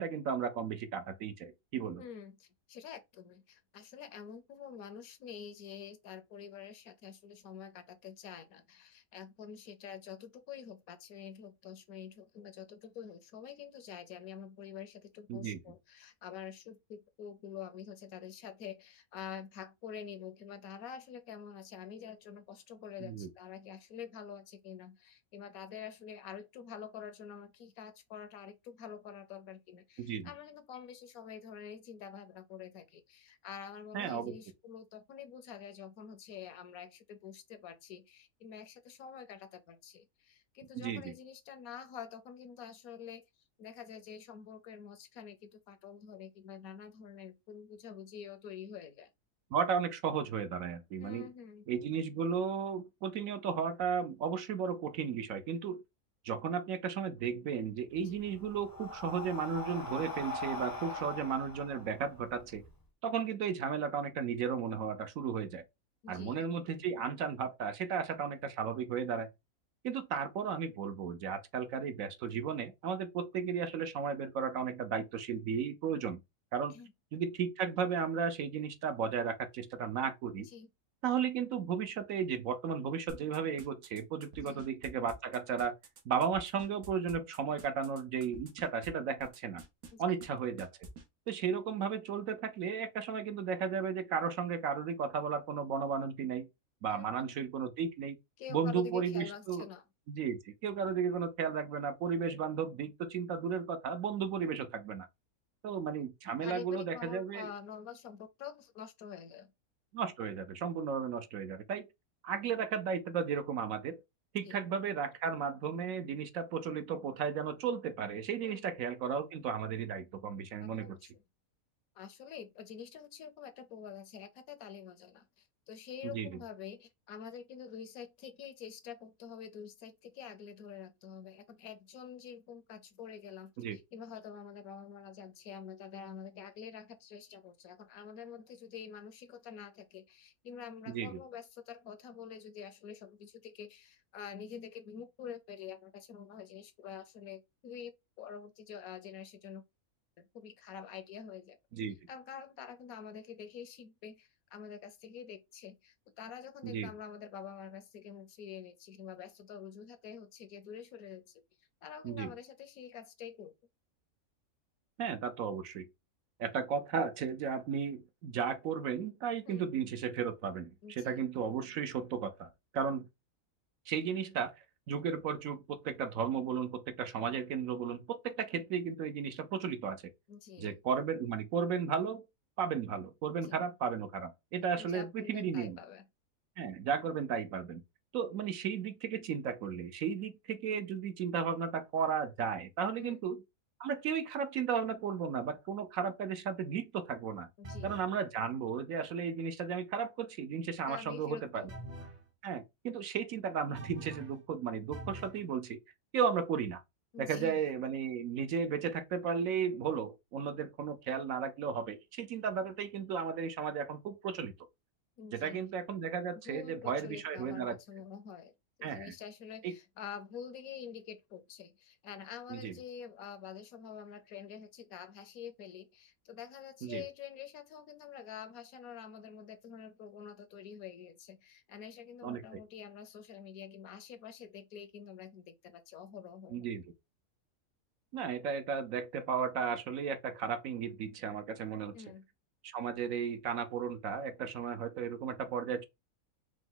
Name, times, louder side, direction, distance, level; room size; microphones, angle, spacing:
voice 1, 0.0-2.0 15.3-15.6 23.0-23.3 30.0-30.3 33.9-34.3 40.7-41.1 49.5-51.3 51.7-55.8 56.2-62.6 63.0-65.6 66.1-69.3 69.8-76.2 76.5-76.8 77.1-80.5 81.0-85.8 86.0-89.6 90.0-90.9 91.3-96.5 96.8-98.2 98.5-99.7 100.1-105.1 105.6-107.5 109.9-111.9 112.2-114.0 114.3-121.0 126.0-126.4 133.6-133.8 140.9-141.2 151.7-152.0 156.6-156.9 162.0-162.3 165.0-165.9 166.4-173.1 173.9-174.5 174.9-180.0 180.6-182.2 182.6-185.8 186.6-187.8 188.1-193.4 193.8-197.5 197.8-201.6 202.4-205.8 206.1-206.8 207.2-214.5 215.3-217.8 218.8-219.1 219.6-219.7 222.5-222.7 226.8-227.0 232.2-232.6 236.5-236.8 238.1-241.9 242.6-245.8, right 7 dB, 70° right, 1.0 m, -34 dB
voice 2, 2.0-43.3 43.6-49.1 51.0-51.6 58.0-58.1 60.9-61.0 66.0-66.4 76.7-76.9 80.4-80.7 84.4-84.6 89.9-90.2 96.9-97.4 98.4-99.8 106.4-109.5 114.5-114.6 118.4-118.6 120.6-121.1 122.0-147.9 148.2-149.6 150.2-151.6 152.1-161.4 161.8-163.5 169.5-169.7 170.8-171.2 180.3-180.8 183.4-183.6 184.8-186.0 193.0-193.2 197.6-197.9 200.9-201.8 207.1-207.6 215.2-215.6 216.4-218.5 218.8-236.7 241.9-242.3, left 8 dB, 75° left, 1.1 m, -47 dB
Breathing, 58.0-62.7, left 2 dB, 25° left, 0.4 m, -42 dB
sound 1, 83.1-88.9 89.2-89.9 90.2-90.3 90.6-91.0, right 3 dB, 85° right, 1.5 m, -50 dB
sound 2, 197.6-198.2 201.7-202.2 203.8-204.4 204.9-205.4, right 2 dB, 40° right, 0.7 m, -44 dB
4.8 x 2.2 x 3.7 m
omnidirectional pair, 1.5 m